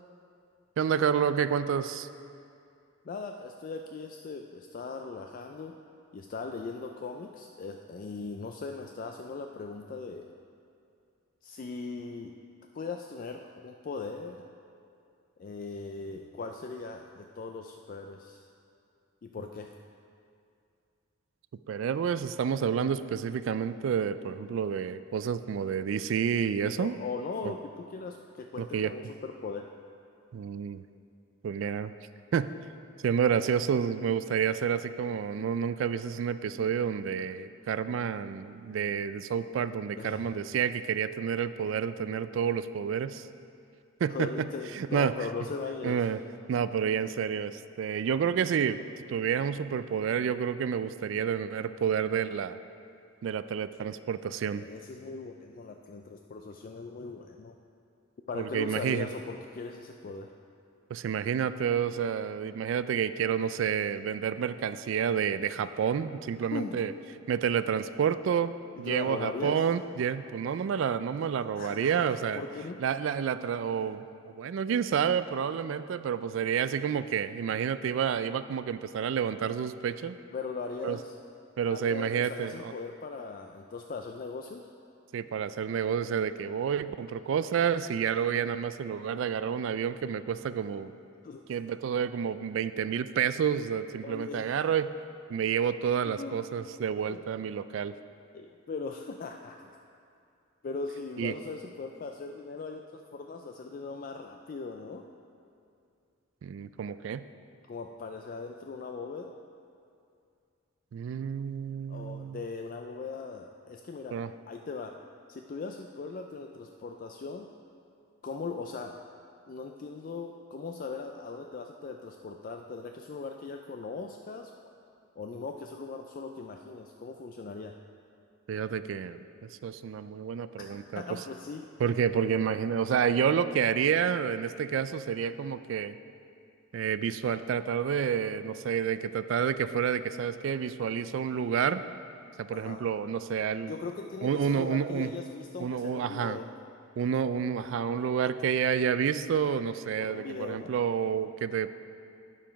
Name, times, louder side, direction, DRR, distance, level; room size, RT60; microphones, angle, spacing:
voice 1, 0.8-2.1 21.7-27.0 27.4-27.5 28.6-28.9 30.3-30.8 31.4-31.9 32.3-32.5 33.0-43.3 44.0-44.5 44.7-45.1 45.8-46.2 46.5-48.8 49.1-52.6 53.2-54.6 58.3-59.1 60.9-66.9 67.3-68.5 68.8-72.4 72.8-80.2 80.8-81.0 81.6-82.7 85.1-90.9 91.5-94.9 95.3-97.9 101.2-101.3 106.4-107.2 110.9-112.4 114.1-114.3 128.5-131.2 131.8-135.9 136.7-141.8 142.4-143.7 144.2-145.1 145.6-146.4 147.0-151.7, right 7 dB, 70° right, 13 dB, 0.3 m, -29 dB
voice 2, 3.0-5.8 6.1-10.2 11.4-12.3 12.7-14.4 15.4-18.5 19.2-19.7 26.8-29.7 40.0-40.3 44.1-46.1 54.5-57.6 58.3-60.3 66.5-66.8 68.8-69.6 71.5-72.8 80.3-81.2 81.7-84.7 91.2-91.4 94.0-94.5 96.0-96.4 97.0-97.5 98.3-99.7 100.6-105.0 107.7-109.3 111.9-114.2 114.5-114.9 115.3-117.5 118.2-119.0 119.5-124.5 125.2-127.7 130.6-131.6 142.5-142.8 143.7-146.5 150.0-150.7, left 4 dB, 45° left, 4 dB, 0.3 m, -39 dB
9.1 x 7.4 x 5.1 m, 2.5 s
head